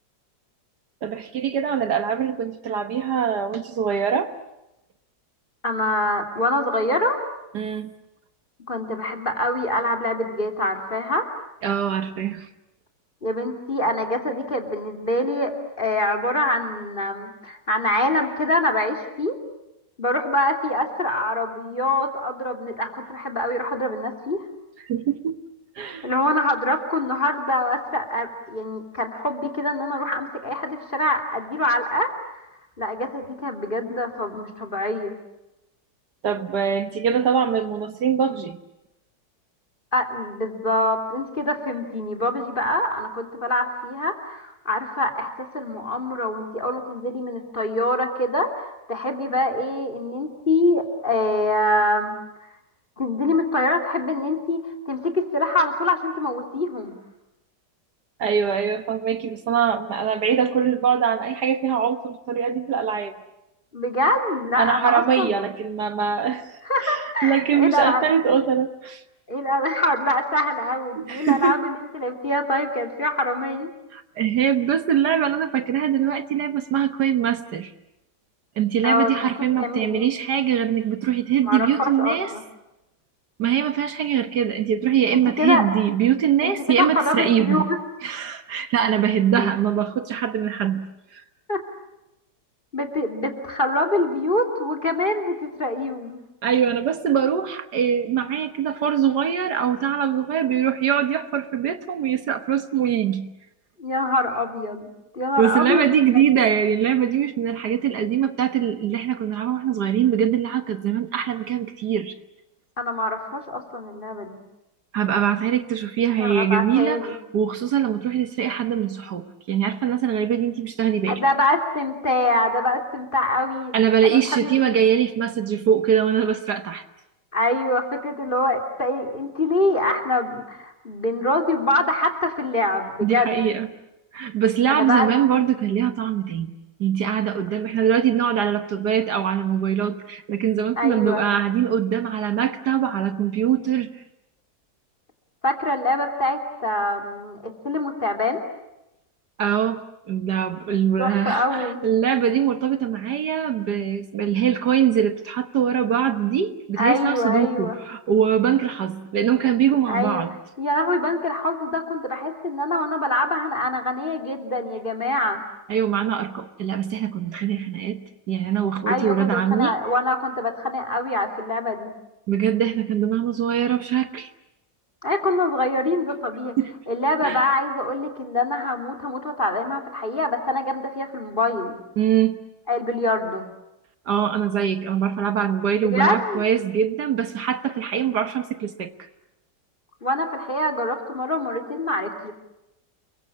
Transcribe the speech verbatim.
طب احكي لي كده عن الألعاب اللي كنت بتلعبيها وانت صغيرة. انا وانا صغيره امم. كنت بحب قوي العب لعبه جاتا، عارفاها؟ اه، عارفاه. يا بنتي انا جاتا دي كانت بالنسبه لي آه، عباره عن عن عالم كده انا بعيش فيه. بروح بقى فيه اسرق عربيات، اضرب نت... انا كنت بحب قوي اروح اضرب الناس فيه. اللي هو انا هضربكم النهارده واسرق أ- يعني كان حبي كده ان انا اروح امسك اي حد في الشارع اديله علقه. لا جاتا دي كانت بجد طب مش طبيعيه. طب انت كده طبعا من مناصرين بابجي. أه بالظبط، انت كده فهمتيني. بابجي بقى انا كنت بلعب فيها. عارفه احساس المؤامره وانت اول ما تنزلي من الطياره كده، تحبي بقى ايه ان انت آه تنزلي من الطياره، تحبي ان انت تمسكي السلاح على طول عشان تموتيهم. ايوه ايوه، فاهماكي. بس انا انا بعيده كل البعد عن اي حاجه فيها عنف بالطريقه دي في الالعاب. بجد لا انا انا حراميه اصلا. لكن ما ما لكن ايه مش الالعاب؟ قتلت قتله. ايه الالعاب؟ لا سهله قوي دي. ايه الالعاب اللي انت لعبتيها طيب كانت فيها حراميه؟ هي بس اللعبه اللي انا فاكراها دلوقتي لعبه اسمها كوين ماستر. انت اللعبه اه دي دي حرفيا ما بتعملي بتعمليش ايه؟ حاجه غير انك بتروحي تهدي بيوت معرفهاش الناس. اصلا. ما هي ما فيهاش حاجه غير كده، انت بتروحي يا انت اما كده تهدي بيوت انت الناس يا كده اما خراب تسرقيهم. البيوت. لا انا بهدها، ما باخدش حد من حد. بت... بتخربي البيوت وكمان بتسرقيهم. ايوه، انا بس بروح إيه، معايا كده فار صغير او ثعلب صغير بيروح يقعد يحفر في بيتهم ويسرق فلوسهم ويجي. يا نهار ابيض، يا بس نهار اللعبه ابيض دي جديده، بجد. يعني اللعبه دي مش من الحاجات القديمه بتاعت اللي احنا كنا بنلعبها واحنا صغيرين. بجد اللعبه كانت زمان احلى من كده بكتير. انا ما اعرفهاش اصلا اللعبه دي. هبقى ابعتها لك تشوفيها، هبقى هي ابعتها جميله. لي. وخصوصا لما تروحي تسرقي حد من صحابك، يعني عارفه الناس الغريبه دي انت مش تاخدي ده بالك. بقى استمتاع، ده بقى استمتاع قوي. انا بلاقي انا بحب. الشتيمه جايه لي في مسج فوق كده وانا بسرق تحت. ايوه فكره اللي هو انت إنت ليه احنا ب- بنراضي بعض حتى في اللعب دي بجد. حقيقه. بس انا لعب زمان بقى. برضو كان ليها طعم تاني. انتي قاعدة قدام، احنا دلوقتي بنقعد على لابتوبات او على موبايلات. لكن زمان كنا بنبقى ايوه قاعدين قدام على مكتب على كمبيوتر. فاكره اللعبه بتاعت آم، السلم والتعبان. اه. ده ال- تحفه قوي. اللعبة دي مرتبطة معايا ب- باللي هي الكوينز اللي بتتحط ورا بعض دي، بتهيألي اسمها ايوه سودوكو. ايوه وبنك الحظ لانهم كانوا بيجوا مع ايوه. بعض. يا لهوي بنك الحظ ده كنت بحس ان انا وانا بلعبها انا انا غنيه جدا يا جماعه. ايوه معانا ارقام، لا بس احنا كنا بنتخانق خناقات، يعني انا واخواتي ايوه ولاد كنت عمي. بتخانق وانا كنت بتخانق قوي على- في اللعبه دي. بجد احنا كان دماغنا صغيرة بشكل. اي كنا صغيرين ده طبيعي. اللعبه بقى عايزه اقول لك ان انا هموت هموت واتعلمها في الحقيقه، بس انا جامده فيها في الموبايل. امم. البلياردو. اه انا زيك، انا بعرف العب على الموبايل وبلعب بجد. كويس جدا، بس حتى في الحقيقه ما بعرفش امسك الستيك. وانا في الحقيقه جربت مره ومرتين معرفتش.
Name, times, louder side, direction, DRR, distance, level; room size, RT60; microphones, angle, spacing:
voice 1, 1.0-4.3 7.5-7.9 11.6-12.5 24.9-25.4 25.8-26.1 36.2-38.6 58.2-63.1 64.6-69.0 71.0-71.5 73.9-77.7 78.6-82.3 83.4-87.6 88.0-90.9 91.1-91.2 96.4-103.3 105.4-112.1 114.9-121.2 123.7-126.8 133.0-133.7 134.1-136.5 136.8-143.9 149.4-149.8 150.1-160.3 165.7-169.7 172.3-174.3 176.6-176.7 177.2-177.4 182.0-182.4 184.1-188.9, right 9 dB, 65° right, 9 dB, 1.8 m, -22 dB
voice 2, 5.6-7.2 8.7-11.3 13.2-19.4 20.0-24.4 26.0-32.5 32.8-35.1 39.9-52.2 53.0-56.9 63.7-65.3 66.6-68.1 69.3-73.7 78.8-80.0 81.5-82.4 85.4-85.7 86.4-86.5 86.8-87.8 89.4-89.5 91.5-91.6 92.7-96.2 103.8-104.9 105.1-106.2 112.8-114.4 116.2-117.2 121.1-123.7 124.0-124.5 127.3-133.5 134.7-135.2 140.8-141.2 145.4-148.4 151.0-151.8 156.8-157.8 159.9-160.2 160.6-165.4 168.9-171.9 175.0-176.5 176.9-181.8 182.7-183.4 185.8-186.4 190.0-192.3, left 1 dB, 30° left, 4 dB, 3.0 m, -24 dB
29.5 x 23.0 x 8.6 m, 0.90 s
omnidirectional pair, 1.9 m